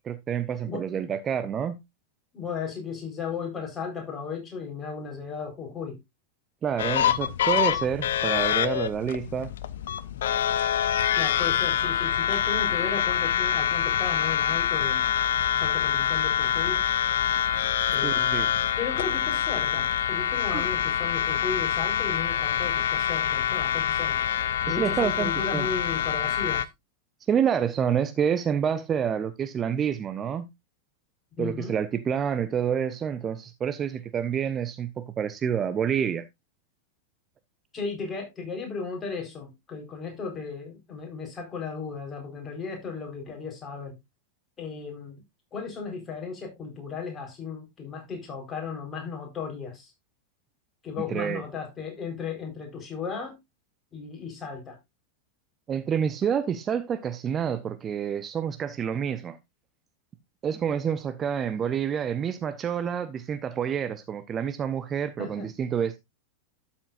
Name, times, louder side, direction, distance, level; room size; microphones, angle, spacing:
voice 1, 0.0-1.8 6.6-9.5 18.0-18.5 20.5-20.7 24.7-25.7 27.3-30.5 31.4-36.3 51.1-51.4 55.7-59.4 60.4-66.0, right 8 dB, 25° right, 0.6 m, -28 dB
voice 2, 2.3-6.0 11.2-15.1 15.6-16.8 17.9-24.3 24.7-26.6 31.4-31.8 37.7-43.9 44.6-45.2 45.5-49.9 50.8-53.4 53.9-54.8 65.2-65.5, left 5 dB, 20° left, 4.1 m, -35 dB
sound 1, 6.8-26.7, left 9 dB, 60° left, 0.6 m, -26 dB
12.0 x 7.2 x 2.5 m
figure-of-eight pair, 90°, 0 cm